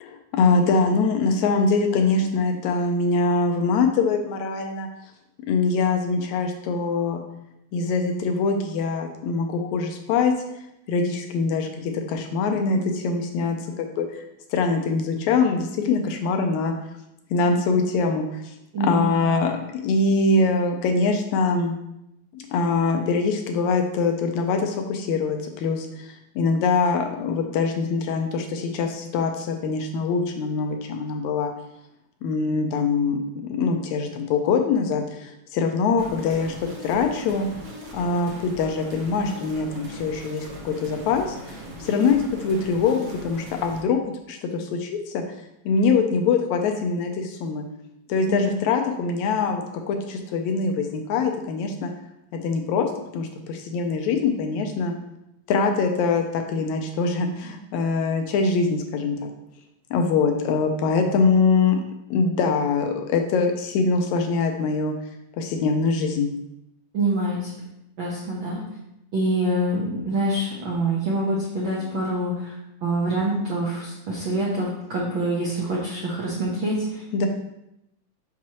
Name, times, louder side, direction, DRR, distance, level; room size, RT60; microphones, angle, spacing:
voice 1, 0.0-4.9 5.5-7.2 7.7-10.3 10.9-14.2 14.5-16.7 17.3-18.4 18.8-19.6 19.8-21.8 22.3-31.5 32.2-36.6 36.8-37.5 37.9-44.0 44.3-45.2 45.7-47.7 48.1-51.9 52.3-52.9 53.1-54.9 55.5-59.2 59.9-61.8 62.1-64.9 65.4-66.3 77.1-77.3, left 4 dB, 80° left, 4 dB, 1.8 m, -23 dB
voice 2, 18.7-19.2 48.3-48.5 66.9-67.5 68.0-68.6 69.1-72.6 72.8-77.0, right 1 dB, 75° right, -5 dB, 1.1 m, -25 dB
sound 1, 36.0-43.8, equal, 55° right, 1.8 m, -40 dB
6.1 x 5.8 x 2.9 m, 0.84 s
omnidirectional pair, 3.6 m